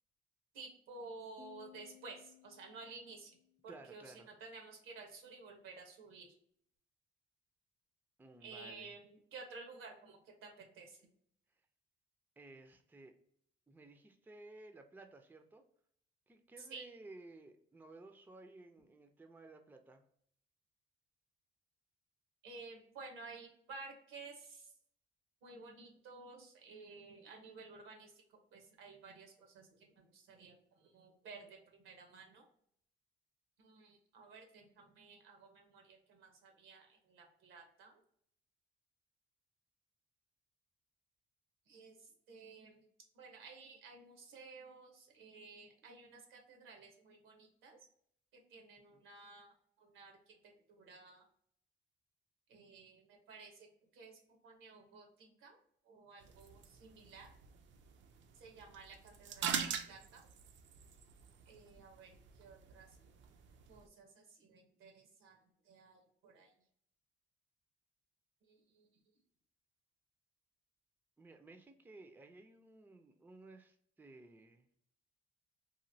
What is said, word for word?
tipo después, o sea, no al inicio, porque Claro, o si claro. no tenemos que ir al sur y volver a subir. Mm, vale. Eh, ¿qué otro lugar como que te apetece? Este, me dijiste La Plata, ¿cierto? ¿Qué, qué Sí, de novedoso hay en, en el tema de La Plata? eh, bueno, hay parques muy bonitos, eh, a nivel urbanístico, pues hay varias cosas que me gustaría como ver de primera mano. Mm, a ver, déjame, hago memoria qué más había en La Plata. Este, bueno, hay, hay museos, eh, hay unas catedrales muy bonitas que tienen una, una arquitectura, eh, me parece que es como neogótica o algo similar. Se llama la Catedral de La Plata. Eh, a ver qué otras cosas así de interesante hay por ahí. Y- Mira, me dicen que ahí hay un, un este,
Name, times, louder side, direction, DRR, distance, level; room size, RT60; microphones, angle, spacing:
voice 1, 0.5-3.4 3.6-6.3 8.4-11.1 16.6-16.9 22.4-24.7 25.4-32.5 33.6-38.0 41.7-42.9 43.1-47.9 48.3-51.2 52.5-55.6 55.8-57.3 58.3-60.3 61.5-63.1 63.7-66.5 68.4-69.0, right 4 dB, 90° right, 2 dB, 0.8 m, -54 dB
sound 1, 1.4-3.8, left 17 dB, 60° left, 0.5 m, -61 dB
voice 2, 3.7-4.3 8.2-8.9 12.4-13.2 13.7-15.6 16.3-20.0 48.9-49.0 71.2-74.7, right 2 dB, 10° right, 6 dB, 0.4 m, -56 dB
sound 2, 56.2-63.9, right 7 dB, 70° right, 0.4 m, -45 dB
3.0 x 2.5 x 2.6 m, 0.66 s
cardioid pair, 90°, 20 cm